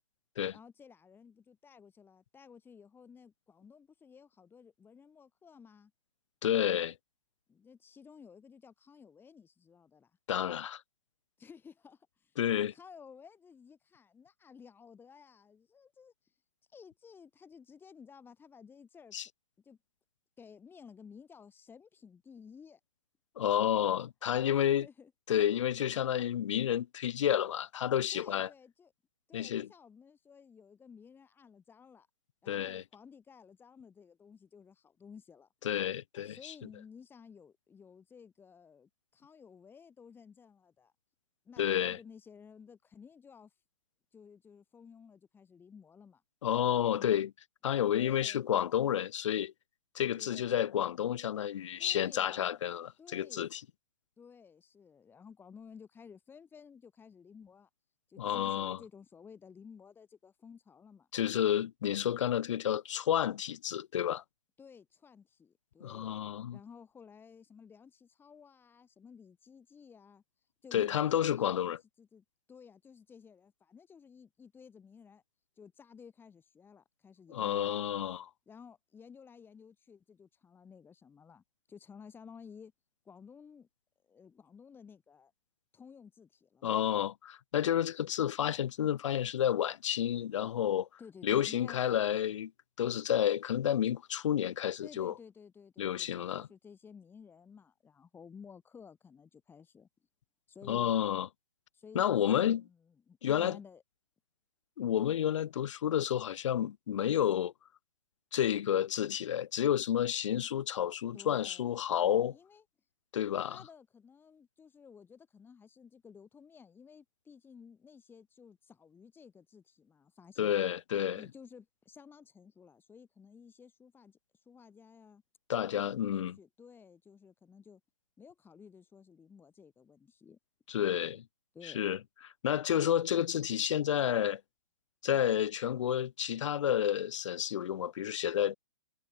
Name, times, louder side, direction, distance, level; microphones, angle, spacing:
voice 1, 0.5-5.9 7.5-10.1 11.4-16.1 16.7-19.1 19.6-19.8 20.4-22.8 24.5-25.1 28.1-28.9 29.3-32.1 32.4-35.5 36.2-40.9 41.4-43.5 44.1-46.2 46.9-47.2 47.9-48.6 50.2-50.9 51.8-52.5 53.0-53.5 54.2-57.7 58.1-61.1 64.6-70.2 70.6-75.2 75.6-77.8 78.5-82.7 83.0-83.7 84.0-85.3 85.7-86.8 91.0-92.0 94.8-99.9 100.5-101.0 101.7-103.8 105.0-105.2 111.1-112.6 113.4-120.6 121.1-124.2 124.5-125.2 125.7-127.8 128.2-130.4 131.5-131.9, left 6 dB, 10° left, 7.8 m, -55 dB
voice 2, 6.4-6.9 10.3-10.8 12.4-12.7 19.1-19.3 23.4-24.9 25.3-28.5 29.3-29.7 32.5-32.8 35.6-36.5 41.6-42.0 46.4-47.3 47.6-49.5 49.9-53.6 58.2-58.8 61.1-64.2 65.8-66.6 70.7-71.8 77.3-78.3 86.6-90.9 91.2-92.5 92.8-95.1 95.8-96.5 100.7-101.3 101.9-102.6 103.2-103.6 104.8-107.5 108.3-112.3 113.1-113.6 120.4-121.2 125.5-126.3 130.7-131.2 131.6-132.0 132.4-134.4 135.0-138.5, left 10 dB, 60° left, 1.2 m, -30 dB
hypercardioid pair, 135°, 18 cm